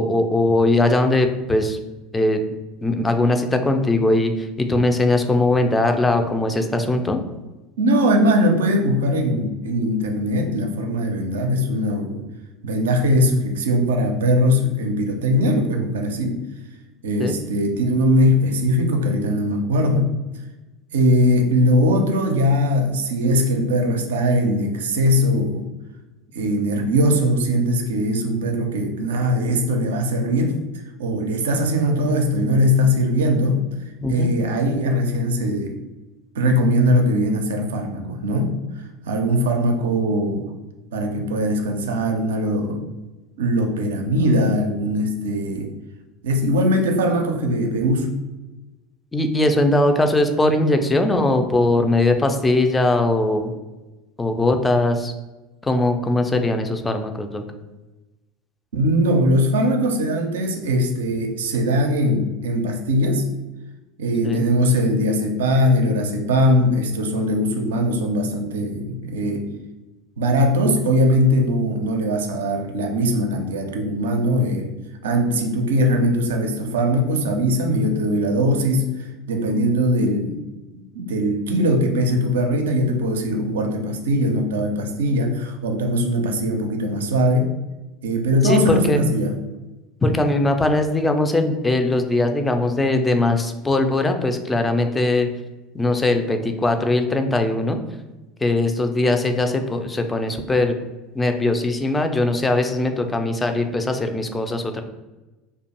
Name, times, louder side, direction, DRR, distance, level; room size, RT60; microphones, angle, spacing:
voice 1, 0.0-1.8 2.1-2.4 2.8-7.2 17.2-17.3 34.0-34.3 49.1-53.5 54.2-55.1 55.6-57.4 64.2-64.5 88.4-89.0 90.0-95.3 95.7-97.8 98.4-100.8 101.1-104.8, left 2 dB, 15° left, 6 dB, 0.3 m, -20 dB
voice 2, 7.8-12.2 12.6-16.4 17.0-20.1 20.9-25.6 26.3-30.6 31.0-35.8 36.3-38.5 39.1-40.5 40.9-42.8 43.4-45.7 46.2-48.1 58.7-63.2 64.0-69.5 70.2-74.7 75.0-80.4 80.7-87.5 88.0-89.3, equal, 75° right, 3 dB, 0.4 m, -20 dB
2.4 x 2.2 x 2.8 m, 1.1 s
figure-of-eight pair, 70°, 0 cm